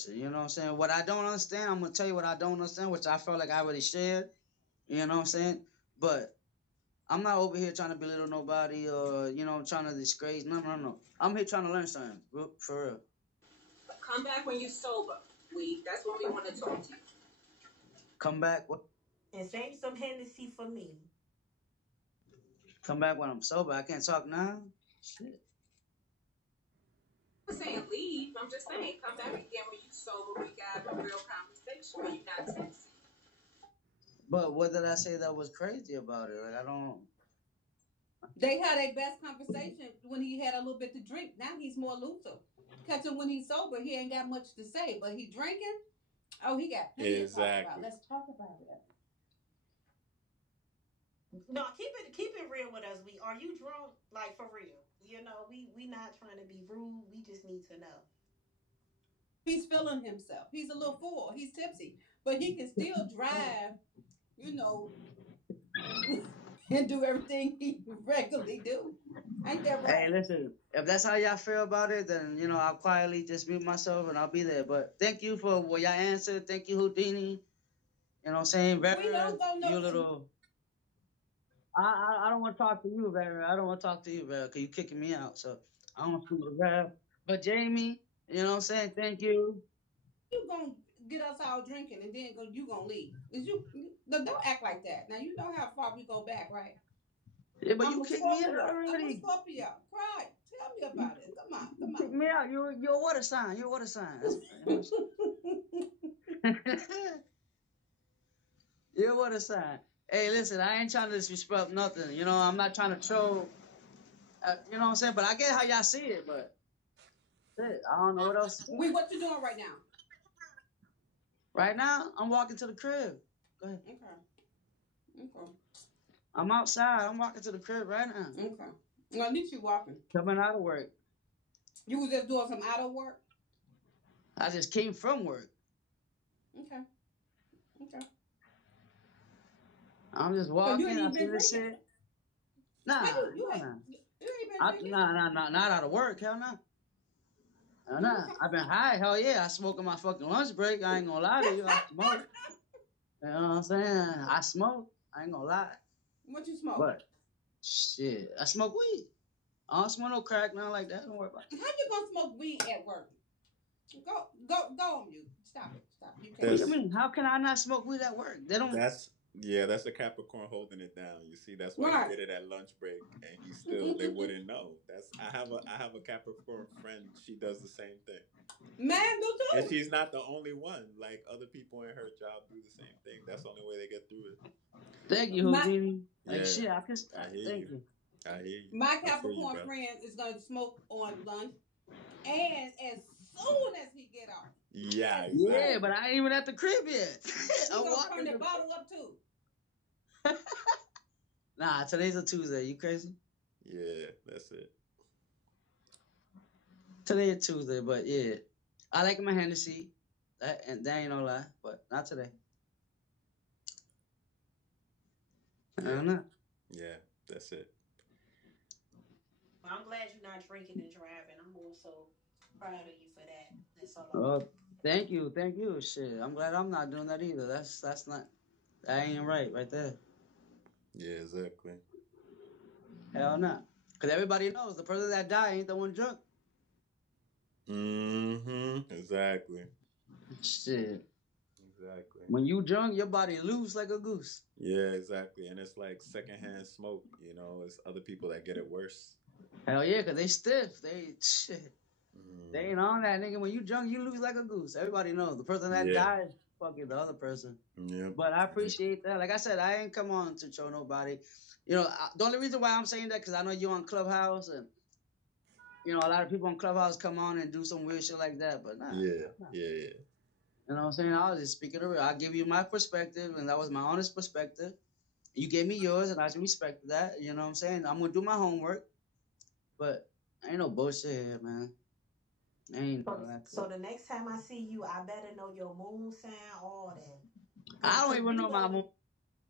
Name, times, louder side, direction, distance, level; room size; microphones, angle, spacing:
voice 1, 0.0-4.3 4.9-5.6 6.0-6.3 7.1-13.0 18.2-18.8 22.8-24.7 25.0-25.4 34.3-37.0 39.5-39.8 42.7-42.8 62.8-63.5 64.4-64.5 65.3-65.4 65.7-66.2 69.2-77.4 78.2-79.3 79.6-80.2 81.7-85.6 86.0-86.9 87.3-88.0 88.3-89.6 97.6-99.2 100.9-101.1 101.6-104.3 104.7-104.8 106.4-107.2 108.9-109.8 110.1-114.0 114.4-116.5 117.6-118.8 121.5-123.2 123.6-123.8 126.3-128.4 130.1-130.9 134.4-135.5 140.1-141.8 142.9-143.8 144.6-146.6 147.9-152.2 153.2-154.8 155.1-155.8 156.8-157.0 157.6-159.0 159.7-161.4 165.6-165.8 166.5-168.8 173.4-173.5 175.1-175.2 178.6-178.8 183.3-183.4 184.7-186.0 186.3-187.8 191.1-191.2 191.9-192.3 194.8-194.9 195.3-198.4 200.2-200.8 201.6-203.1 207.1-208.4 208.9-209.9 210.4-212.3 215.8-216.2 224.1-224.4 224.8-228.3 228.8-230.0 232.4-233.6 234.0-236.2 240.3-241.0 242.3-244.4 246.4-246.5 249.5-251.7 252.5-256.3 256.6-257.6 258.1-261.2 261.5-264.7 265.8-269.0 270.7-274.7 275.4-278.8 279.8-280.0 280.4-281.7 282.7-283.0 287.7-288.8, left 6 dB, 90° left, 0.3 m, -32 dB
voice 2, 13.4-18.1 27.5-33.0 33.6-33.7, left 1 dB, 15° left, 1.4 m, -41 dB
voice 3, 19.3-21.1 51.3-58.0 219.6-222.1 222.6-223.5 223.8-224.2 283.1-287.2 287.8-288.8, equal, 5° right, 1.0 m, -45 dB
voice 4, 38.4-42.4 42.9-45.8 46.4-48.8 59.5-61.9 62.3-63.7 64.4-64.9 65.8-66.2 66.7-68.9 69.4-70.1 78.8-80.1 90.3-96.7 97.8-100.3 100.5-102.0 104.2-106.4 118.7-119.8 123.8-124.2 125.1-125.5 128.3-128.7 129.1-130.0 131.9-133.1 136.5-136.8 137.9-138.0 140.7-141.6 143.0-143.6 143.9-144.8 148.0-148.2 151.4-152.5 156.3-156.8 161.5-163.0 163.9-165.2 165.5-165.7 166.0-166.3 171.8-172.1 173.7-174.3 178.8-179.7 185.4-185.7 188.7-191.5 192.2-193.0 193.3-194.5 195.1-195.2 195.5-195.7 197.7-199.1, equal, 50° left, 0.8 m, -35 dB
voice 5, 47.0-47.8 117.0-117.1 118.2-118.3 118.8-118.9 120.4-120.5 166.4-166.7 168.7-169.0 169.3-178.2 179.5-184.4 186.3-186.7 187.1-187.7 188.2-188.7 189.2-189.7 194.7-195.9 203.7-204.7 215.8-216.0 216.7-217.0 217.3-217.6 230.9-231.8 237.7-239.7 241.6-242.3 244.6-249.1 252.1-252.7 255.7-256.1 257.8-258.1 258.6-258.7 265.6-265.9 268.9-270.0, right 5 dB, 70° right, 0.3 m, -39 dB
3.6 x 2.8 x 2.5 m
head